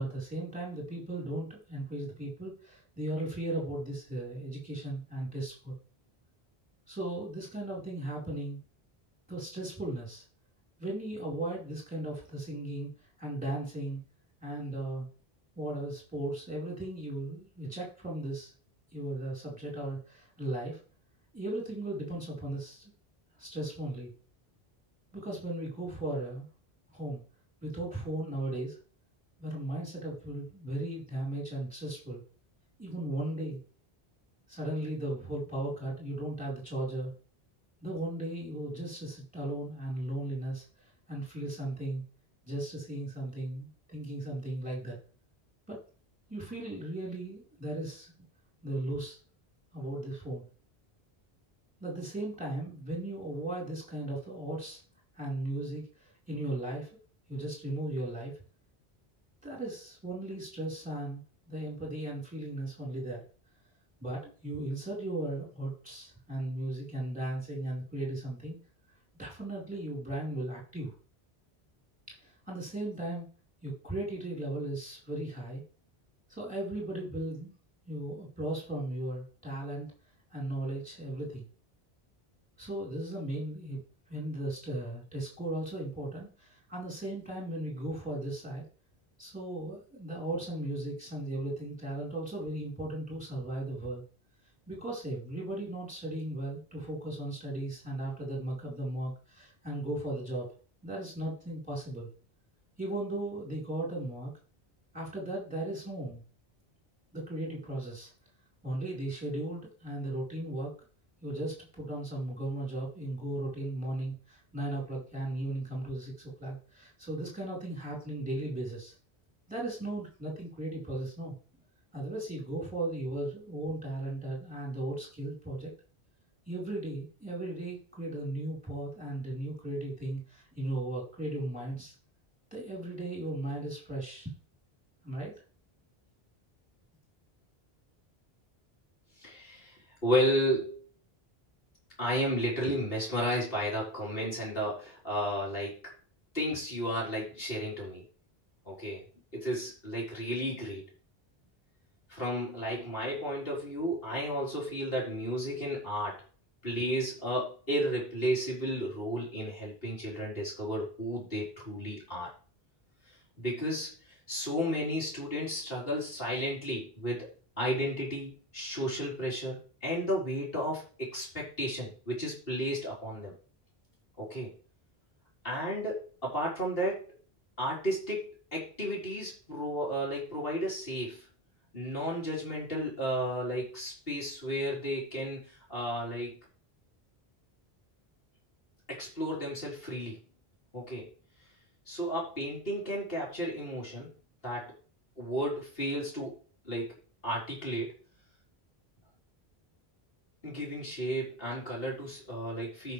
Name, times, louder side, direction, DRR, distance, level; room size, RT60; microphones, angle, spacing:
voice 1, 0.0-5.7 6.9-8.6 9.3-10.2 10.8-12.9 13.2-14.0 14.4-15.1 15.6-18.5 18.9-20.8 21.3-22.9 23.4-24.1 25.1-26.5 26.9-27.2 27.6-28.8 29.4-32.2 32.8-33.6 34.5-37.1 37.8-40.6 41.1-42.0 42.4-45.0 45.7-45.8 46.3-48.1 48.6-49.2 49.7-50.4 51.8-54.8 55.2-56.9 57.3-58.4 59.4-61.2 61.5-63.2 64.0-68.7 69.2-70.9 72.2-73.3 73.6-75.6 76.3-77.5 77.9-79.9 80.3-81.5 82.6-83.8 84.1-88.6 89.2-94.0 94.7-100.5 100.8-102.1 102.8-104.3 104.9-106.2 107.1-108.1 108.6-110.7 111.2-118.9 119.5-121.3 121.9-125.7 126.5-131.9 132.5-134.3 135.0-135.3, right 1 dB, 5° right, -4 dB, 4.7 m, -36 dB
voice 2, 139.2-140.9 142.0-145.9 146.3-148.0 148.6-149.0 149.3-150.8 152.1-156.2 156.6-162.3 163.1-167.3 167.6-173.3 174.2-174.5 175.4-177.1 177.6-181.3 181.7-186.4 188.9-190.2 190.7-191.1 191.9-194.1 194.4-194.8 195.2-196.4 196.6-197.0 197.2-197.9 200.4-202.9, equal, 60° left, -4 dB, 4.6 m, -33 dB
14.0 x 6.2 x 3.4 m, 0.40 s
omnidirectional pair, 1.1 m